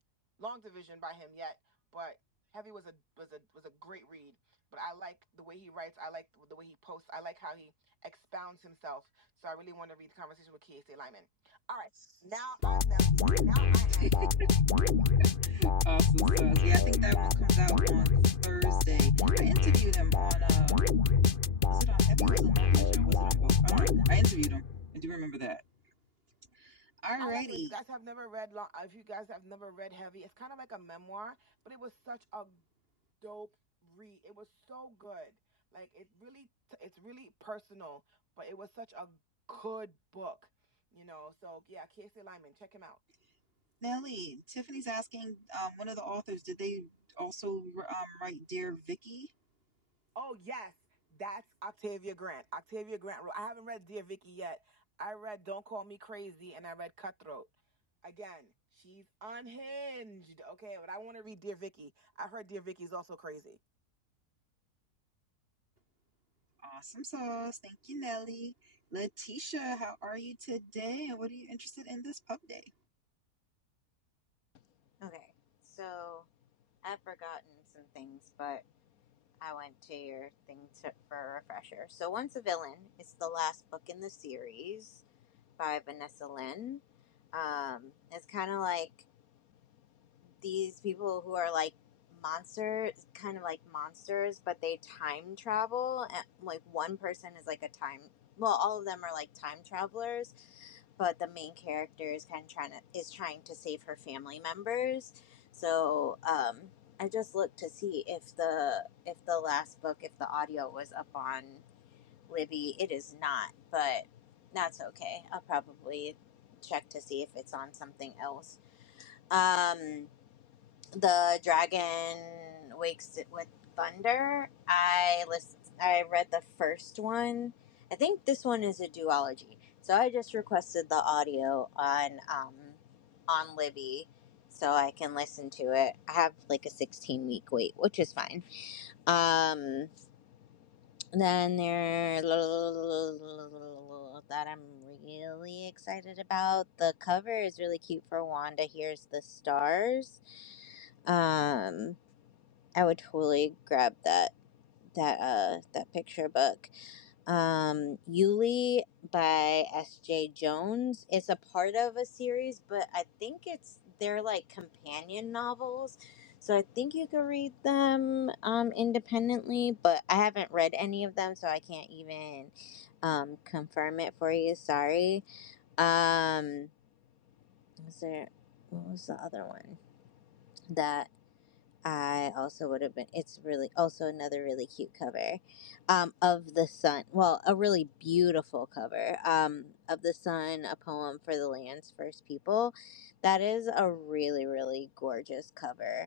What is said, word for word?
long division by him yet, but Heavy was a was a was a great read. But I like the way he writes. I like the way he posts. I like how he expounds himself. So I really want to read the conversation with Kiese Lyman. All right, now I'm now I awesome. Yeah, I think that one comes out on Thursday. I interviewed him on uh, was it on Heavy? Was it on Vision? Was it on both? I don't know. I interviewed him. I do remember that. Alrighty. If you guys have never read long, if you guys have never read Heavy, it's kind of like a memoir, but it was such a dope read. It was so good. Like it really, it's really personal, but it was such a good book, you know. So yeah, Kiese Lyman, check him out. Nelly, Tiffany's asking um, one of the authors, did they also um, write Dear Vicky? Oh yes, that's Octavia Grant. Octavia Grant wrote. I haven't read Dear Vicky yet. I read Don't Call Me Crazy, and I read Cutthroat. Again, she's unhinged, okay? But I want to read Dear Vicky. I heard Dear Vicky's also crazy. Awesome sauce. Thank you, Nelly. Letitia, how are you today, and what are you interested in this pub day? Okay, so I've forgotten some things, but I went to your thing to, for a refresher. So Once a Villain is the last book in the series by Vanessa Lynn. Um, it's kind of like these people who are like monsters, kind of like monsters, but they time travel. And like one person is like a time, well, all of them are like time travelers, but the main character is kind of trying to, is trying to save her family members. So, um, I just looked to see if the if the last book, if the audio was up on Libby. It is not, but that's okay. I'll probably check to see if it's on something else. Um, the Dragon Wakes with Thunder. I list, I read the first one. I think this one is a duology. So I just requested the audio on um, on Libby, so I can listen to it. I have like a sixteen week wait, which is fine. Um, then there that I'm really excited about. The cover is really cute for Wanda Hears the Stars. Um, I would totally grab that that uh that picture book. Um, Yuli by S J Jones. It's a part of a series, but I think it's they're like companion novels, so I think you could read them um, independently, but I haven't read any of them, so I can't even um, confirm it for you. Sorry. Um, was there? What was the other one that I also would have been? It's really also another really cute cover um, of the Sun. Well, a really beautiful cover um, of the Sun, a poem for the land's first people. That is a really, really gorgeous cover.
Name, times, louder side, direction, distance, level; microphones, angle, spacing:
voice 1, 0.4-1.6 1.9-2.2 2.5-4.3 4.7-7.7 8.0-13.1 13.4-14.1 27.2-32.6 33.2-33.5 33.8-35.3 35.7-38.0 38.4-39.2 39.5-40.4 40.9-43.0 50.1-50.7 51.1-57.5 58.0-63.6, right 2 dB, 85° right, 6.8 m, -45 dB
sound 1, 12.6-24.9, left 6 dB, 40° left, 1.0 m, -26 dB
voice 2, 15.2-18.1 18.4-20.8 21.7-24.6 24.9-25.6 26.5-27.7 43.8-49.3 66.6-72.7, right 2 dB, 35° right, 5.3 m, -39 dB
voice 3, 75.8-76.2 76.8-77.4 78.0-78.6 79.4-82.9 83.2-83.6 83.9-84.9 85.6-86.8 87.3-88.9 90.4-91.7 92.2-98.1 98.4-100.3 100.6-105.1 105.6-106.7 107.0-111.6 112.3-114.0 114.5-116.1 116.6-118.5 119.0-120.1 120.9-123.5 123.8-125.4 125.7-127.5 128.0-129.5 129.9-132.8 133.3-134.0 134.6-139.9 141.1-152.0 152.7-154.3 154.9-158.8 159.1-163.6 164.0-176.7 177.8-178.3 178.7-179.8 180.7-181.1 181.8-196.0, left 10 dB, 70° left, 1.3 m, -32 dB
omnidirectional pair, 1.6 m